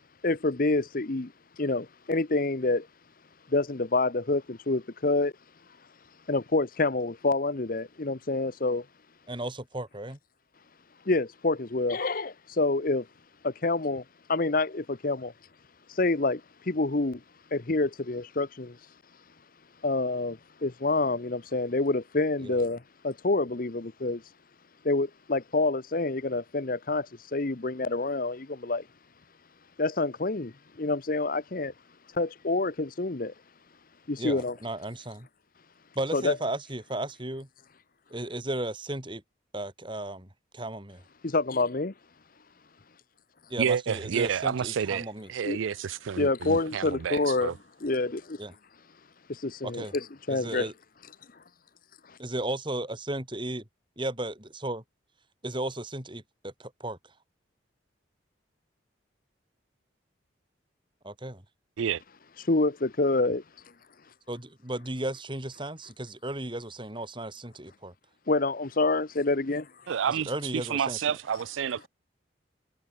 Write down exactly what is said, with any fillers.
it forbids to eat, you know, anything that doesn't divide the hoof and cheweth the cud. And of course, camel would fall under that. You know what I'm saying? So And also pork, right? yes, pork as well. So if a camel, I mean, not if a camel, say like people who adhere to the instructions of Islam, you know what I'm saying, they would offend Yeah. uh, a Torah believer because they would, like Paul is saying, you're going to offend their conscience. Say you bring that around, you're going to be like, that's unclean. You know what I'm saying? I can't touch or consume that. You see Yeah, what I'm no, I understand. But let's So say that if I ask you, if I ask you, is, is there a sin to eat uh, c- um, camel meat? you talking about me? Yeah, I'm asking you, Yeah, is there a yeah. I'm sin gonna to eat say that. camel meat? Hell yeah, it's a Yeah, skin to eat according to the camelbacks, Torah, bro. yeah, it's, Yeah. it's a sin. Okay. It's a Is it transgression. is it also a sin to eat? Yeah, but so is it also a sin to eat uh, p- pork? Okay. Yeah. Cheweth the cud. So, d- but do you guys change your stance? Because earlier you guys were saying no, it's not a sin to eat pork. Wait, I'm I'm sorry. Say that again. I I said, said earlier you speak guys for were saying it's not. myself. I was saying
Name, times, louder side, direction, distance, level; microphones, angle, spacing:
voice 1, 0.2-1.3 1.6-2.9 3.5-5.3 6.3-8.8 11.1-13.1 13.4-14.0 14.3-15.3 15.9-17.2 17.5-18.8 19.8-24.2 24.8-28.8 29.8-31.7 32.1-33.3 34.1-34.5 36.1-36.4 41.2-41.9 45.4-45.6 46.2-47.5 47.8-48.4 49.3-50.7 52.1-52.2 62.4-63.4 68.3-69.7, left 2 dB, 45° left, 0.9 m, -27 dB
voice 2, 9.3-10.2 22.4-22.6 34.2-35.3 35.9-37.5 38.1-39.2 39.5-40.3 40.5-41.0 43.5-45.3 48.4-48.5 49.6-49.9 50.3-50.7 52.2-53.7 54.0-54.8 55.4-57.0 61.0-61.4 64.3-67.9 70.1-71.2, right 1 dB, 25° right, 4.3 m, -35 dB
voice 3, 43.6-47.5 61.8-62.0 69.9-70.3 70.7-71.9, right 7 dB, 90° right, 0.4 m, -29 dB
head